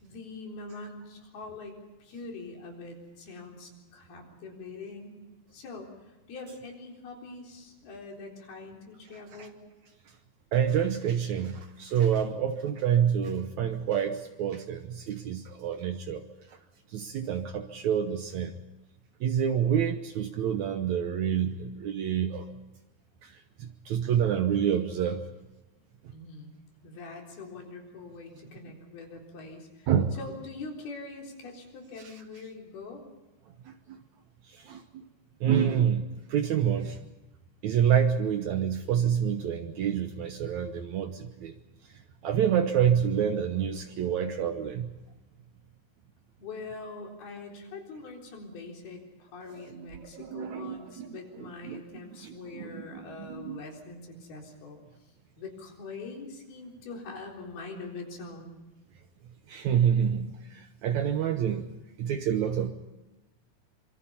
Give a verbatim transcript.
The melancholic beauty of it sounds captivating. So, do you have any hobbies uh, that tie into travel? I enjoy sketching, so I'm often trying to find quiet spots in cities or nature to sit and capture the scene. It's a way to slow down the real, really, to slow down and really observe. That's a wonderful way to connect with a place. So, do you carry a sketchbook everywhere you go? Mm, pretty much. It's a lightweight and it forces me to engage with my surrounding more deeply. Have you ever tried to learn a new skill while traveling? Well, I tried to learn some basic pottery in Mexico once, but my attempts were uh, less than successful. The clay seemed to have a mind of its own. I can imagine it takes a lot of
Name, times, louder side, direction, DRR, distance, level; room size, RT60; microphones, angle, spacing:
voice 1, 0.0-5.2 5.5-5.9 6.3-9.6 26.1-26.5 26.8-29.9 30.2-33.0 46.4-54.8 55.4-58.5, left 3 dB, 75° left, 0 dB, 5.8 m, -43 dB
voice 2, 10.5-16.6 16.9-18.5 19.2-22.5 23.2-25.3 29.9-30.2 32.0-32.1 33.7-34.0 34.4-35.0 35.4-37.0 37.6-41.5 41.8-45.0 49.5-51.8 52.2-53.6 59.5-61.7 62.0-62.7, right 8 dB, 75° right, 7 dB, 1.7 m, -28 dB
26.0 x 24.0 x 5.6 m, 1.1 s
omnidirectional pair, 4.5 m